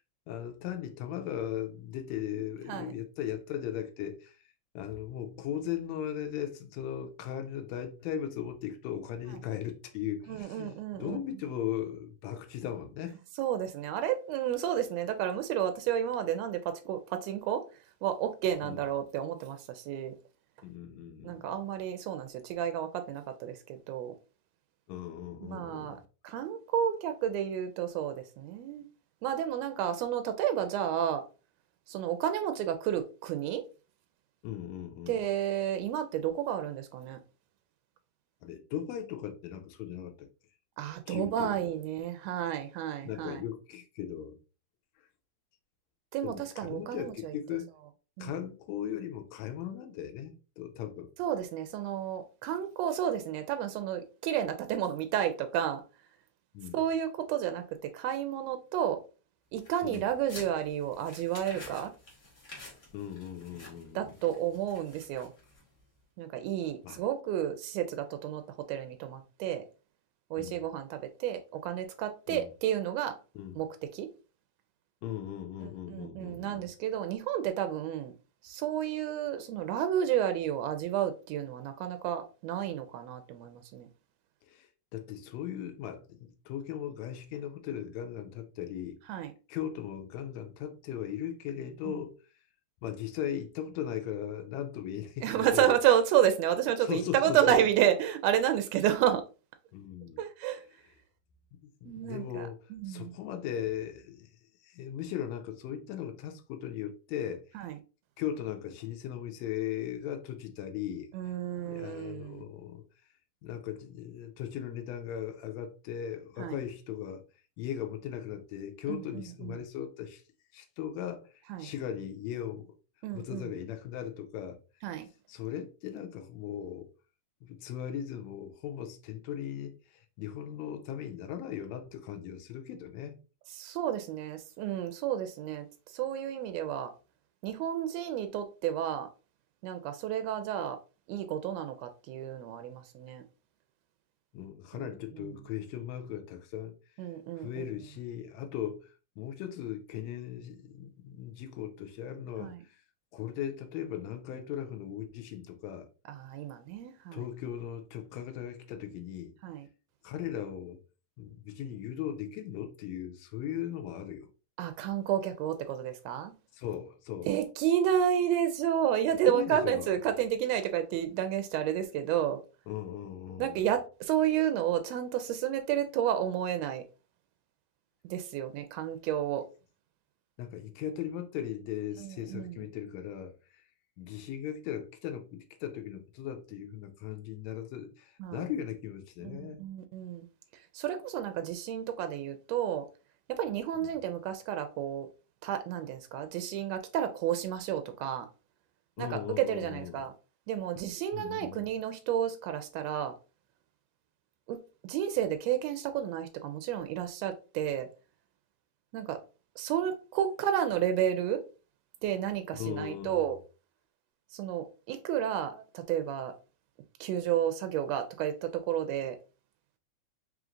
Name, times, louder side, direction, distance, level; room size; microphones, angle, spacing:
voice 1, 0.3-4.4 4.8-13.2 18.6-18.8 20.6-21.4 24.9-26.0 34.4-35.2 38.4-40.3 41.1-41.8 43.0-44.4 46.2-47.7 48.2-51.1 56.5-56.8 59.8-60.1 62.9-64.1 66.8-67.0 70.4-70.6 72.3-72.5 73.4-73.5 75.0-76.7 84.5-89.0 89.5-92.1 92.8-95.7 96.8-97.5 99.7-100.2 101.8-104.3 104.6-107.4 108.2-111.1 111.6-112.8 113.4-117.2 117.6-120.2 120.5-121.3 121.6-122.7 123.1-124.6 125.3-126.9 127.4-133.2 144.3-146.7 147.4-148.9 149.2-152.8 153.1-155.9 157.1-159.3 160.0-160.8 161.2-164.3 166.5-167.3 169.3-169.9 172.7-173.7 180.4-183.4 184.0-189.7 193.8-193.9 199.0-200.0 201.1-201.6 212.5-213.3, left 10 dB, 75° left, 1.8 m, -38 dB
voice 2, 10.3-11.2 13.4-17.7 18.0-20.1 21.2-24.1 25.4-26.0 26.2-28.8 29.2-31.2 31.9-33.6 35.1-37.2 40.8-43.4 46.1-47.3 48.2-48.3 51.2-55.8 56.7-57.6 57.9-59.0 59.5-61.9 63.9-65.3 66.2-68.4 68.7-69.6 70.3-73.1 73.5-74.1 75.9-78.1 78.4-83.9 89.1-89.3 91.8-91.9 95.2-99.2 100.2-100.6 101.8-103.1 107.5-107.8 111.1-112.5 116.4-116.5 118.9-119.6 121.5-121.7 123.0-123.5 124.8-125.1 133.5-136.9 137.4-139.1 139.6-140.8 141.1-143.2 144.7-144.9 145.1-145.3 147.0-147.7 152.4-152.6 156.1-157.2 159.4-159.7 164.6-166.3 167.2-172.4 173.4-176.8 178.0-179.4 182.0-182.6 188.2-188.5 189.2-190.3 190.7-192.8 193.3-195.1 195.4-198.3 199.0-200.1 200.5-203.1 204.5-204.6 204.8-207.9 208.9-209.2 209.6-211.4 212.0-213.4 214.3-216.3 217.0-219.2, right 10 dB, 80° right, 1.5 m, -31 dB
sound 1, 59.6-65.8, left 2 dB, 45° left, 0.8 m, -50 dB
4.9 x 3.0 x 2.5 m
omnidirectional pair, 3.4 m